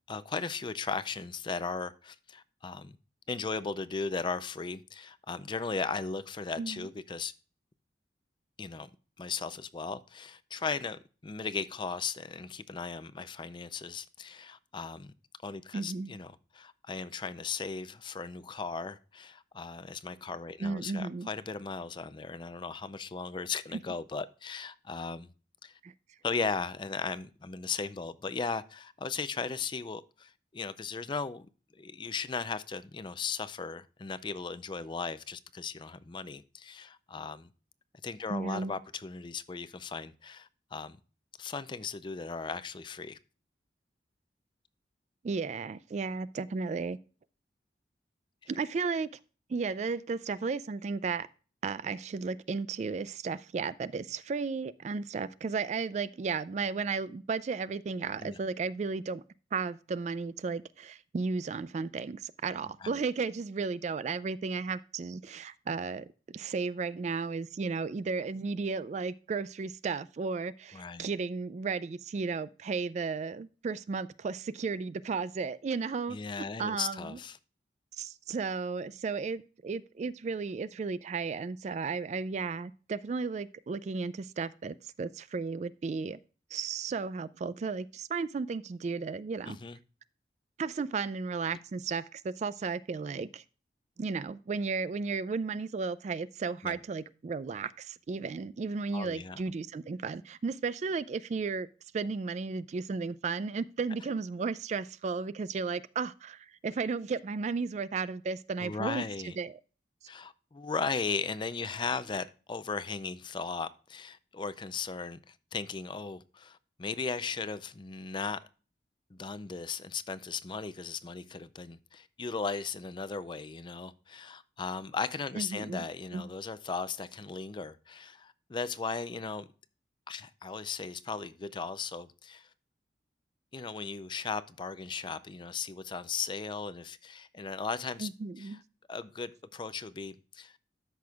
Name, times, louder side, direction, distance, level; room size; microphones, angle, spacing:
voice 1, 0.1-3.0 3.3-7.3 8.6-8.9 9.2-15.1 15.4-25.3 25.6-25.8 26.2-31.5 31.7-37.5 38.0-41.0 41.4-43.2 58.2-58.4 62.8-63.0 70.7-71.1 76.1-77.4 89.4-89.8 96.6-96.8 98.9-99.4 108.6-109.4 110.1-118.4 119.1-129.5 130.1-132.5 133.5-138.1 138.4-138.6 138.9-140.6, left 4 dB, 25° left, 0.4 m, -37 dB
voice 2, 6.6-6.9 15.7-16.1 20.6-21.3 25.8-25.9 38.3-38.8 45.2-47.0 48.5-49.1 49.5-51.3 51.6-59.2 59.5-77.2 78.0-86.2 86.5-89.6 90.6-93.4 94.0-101.7 101.9-109.6 125.4-125.8 126.1-126.2 138.0-138.6, right 4 dB, 40° right, 0.3 m, -34 dB
13.0 x 6.0 x 2.3 m
head